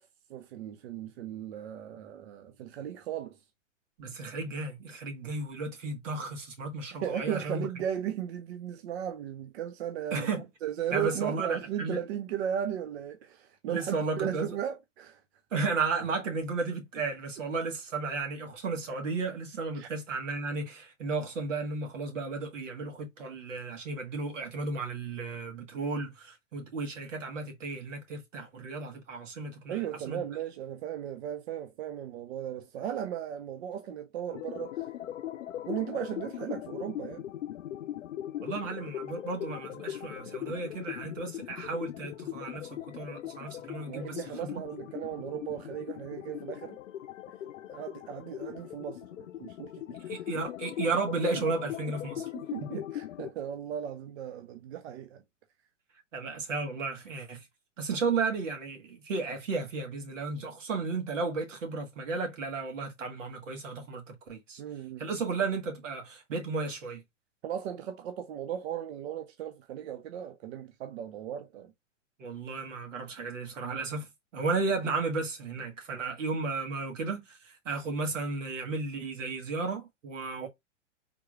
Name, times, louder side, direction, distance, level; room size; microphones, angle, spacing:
voice 1, 0.0-3.4 6.9-10.3 10.6-15.2 19.7-19.9 29.7-34.9 35.7-37.2 43.8-46.8 47.7-50.1 51.4-51.5 52.2-55.2 64.6-65.1 67.4-71.7 80.4-80.5, right 10 dB, 60° right, 0.6 m, -36 dB
voice 2, 4.0-7.7 10.1-10.4 10.9-12.0 13.7-14.5 15.5-29.8 30.1-30.2 38.4-44.6 50.1-52.3 56.1-57.4 57.8-64.6 65.0-67.0 72.2-80.5, right 4 dB, 80° right, 1.5 m, -34 dB
sound 1, 34.3-53.3, left 12 dB, 85° left, 0.5 m, -40 dB
3.6 x 3.0 x 2.4 m
hypercardioid pair, 125°, 37 cm